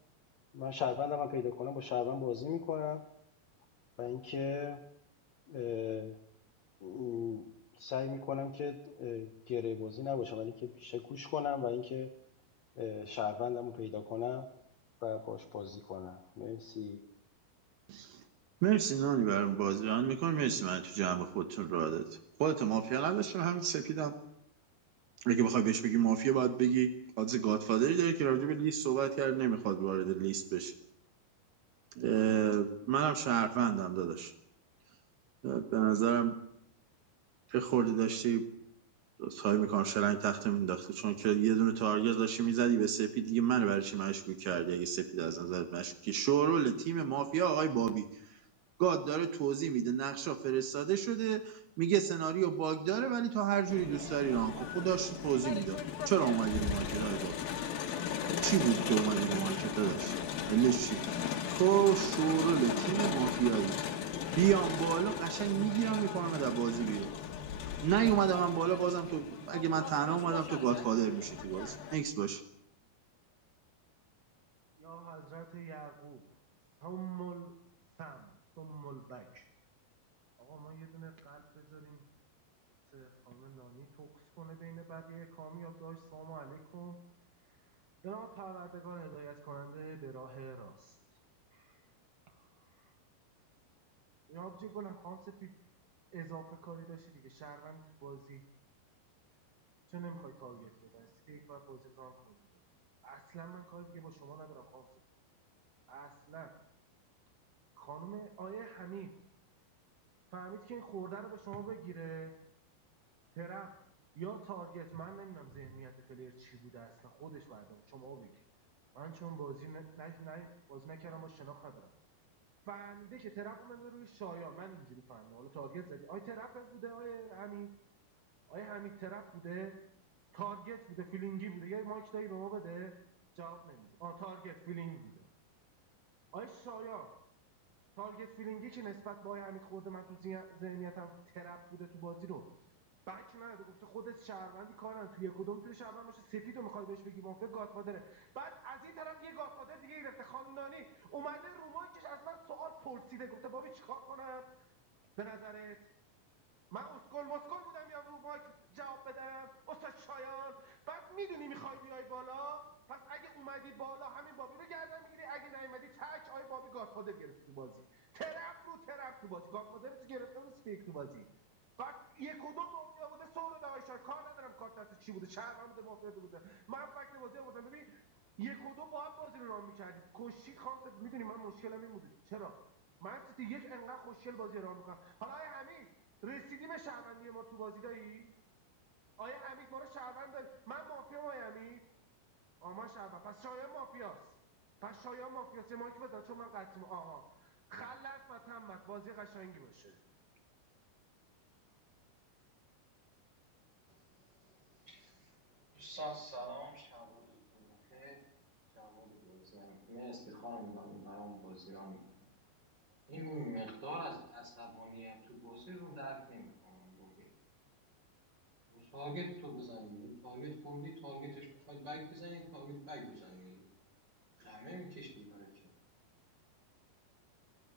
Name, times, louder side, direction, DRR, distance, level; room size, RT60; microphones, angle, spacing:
voice 1, 0.5-3.0 4.0-4.8 5.5-6.2 6.8-7.5 7.7-12.1 12.8-14.5 15.0-17.0, left 8 dB, 85° left, 7 dB, 1.5 m, -37 dB
voice 2, 17.9-18.2 18.6-22.1 22.4-24.1 25.3-26.9 27.2-30.7 32.0-34.3 35.4-36.3 37.5-38.5 39.2-48.1 48.8-55.8 56.1-57.3 58.4-60.1 60.4-61.0 61.6-63.7 64.3-67.1 67.8-72.4, right 10 dB, 75° right, 8 dB, 3.2 m, -30 dB
Crowd, 53.7-71.9, left 8 dB, 65° left, 3.2 m, -37 dB
voice 3, 74.8-76.2 76.8-77.5 78.0-79.5 80.4-82.0 82.9-87.0 87.4-87.7 88.0-91.0 91.5-91.8 92.3-92.9 94.3-95.5 96.1-98.4 99.9-102.4 103.0-104.9 105.9-106.5 107.8-109.1 110.3-112.3 113.3-113.7 114.2-118.4 118.9-121.9 122.7-127.7 128.5-129.8 130.3-132.9 133.4-135.3 136.3-137.1 138.0-142.4 143.1-154.7 155.2-155.8 156.7-162.6 162.9-171.3 171.8-178.0 178.4-182.5 183.0-185.9 186.2-188.3 189.2-191.8 192.6-194.3 194.8-200.0, right 6 dB, 55° right, 4 dB, 1.9 m, -46 dB
voice 4, 204.1-205.3 205.7-208.2 208.7-212.0 213.1-217.3 218.7-223.6 224.4-225.5, right 1 dB, 25° right, 2 dB, 7.3 m, -47 dB
26.5 x 11.0 x 9.6 m, 0.72 s
omnidirectional pair, 4.8 m